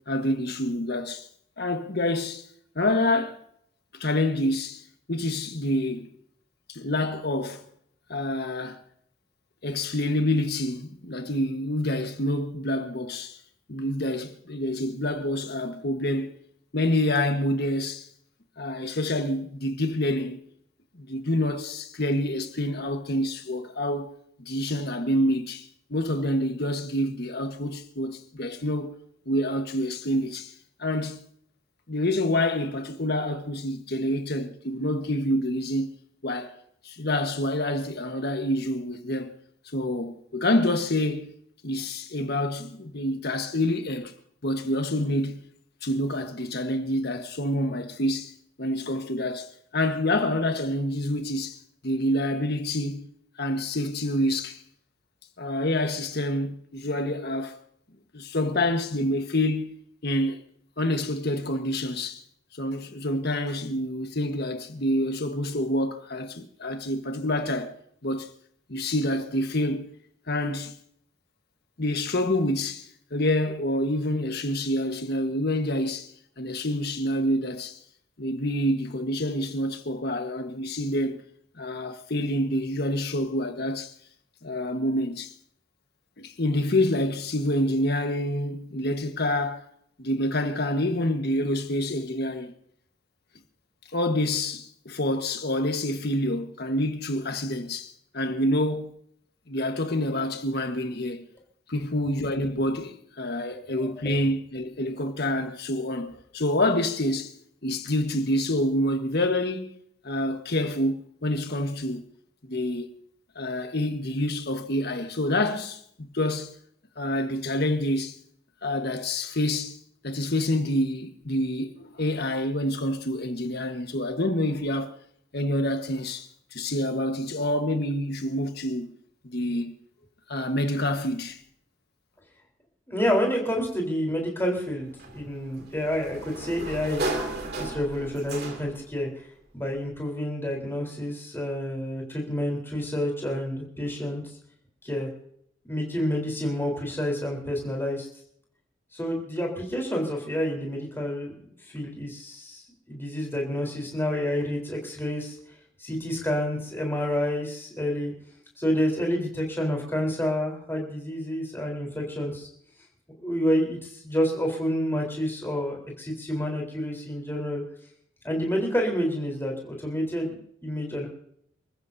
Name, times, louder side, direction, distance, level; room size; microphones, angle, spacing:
voice 1, 0.1-1.3 1.6-2.4 2.7-3.4 3.9-4.8 5.1-6.1 6.7-7.6 8.1-8.8 9.6-13.4 13.7-16.3 16.7-18.1 18.6-20.4 20.9-24.1 24.4-28.9 29.2-30.5 30.8-31.2 31.9-35.9 36.2-36.6 36.8-39.4 39.7-41.3 41.6-44.1 44.4-45.4 45.8-48.3 48.6-51.6 51.8-53.1 53.4-54.6 55.4-57.6 58.1-59.7 60.0-60.4 60.8-62.2 62.5-67.7 68.0-68.3 68.7-69.9 70.3-70.7 71.8-76.1 76.4-77.8 78.2-81.2 81.6-83.9 84.4-85.3 86.2-89.6 90.0-92.5 93.9-98.9 99.5-101.2 101.7-107.3 107.6-109.7 110.0-112.0 112.4-112.9 113.3-116.5 117.0-118.2 118.6-119.8 120.0-124.9 125.3-128.9 129.2-129.7 130.3-131.4, left 1 dB, 55° left, 1.5 m, -27 dB
voice 2, 132.9-137.0 137.5-139.1 139.5-144.2 144.8-145.1 145.7-148.1 148.9-151.3 151.7-152.6 152.9-155.4 155.8-158.1 158.6-162.5 163.2-167.6 168.2-171.1, equal, 10° left, 4.0 m, -29 dB
Sliding door, 135.0-138.9, right 2 dB, 55° right, 2.7 m, -34 dB
28.5 x 14.5 x 2.8 m
head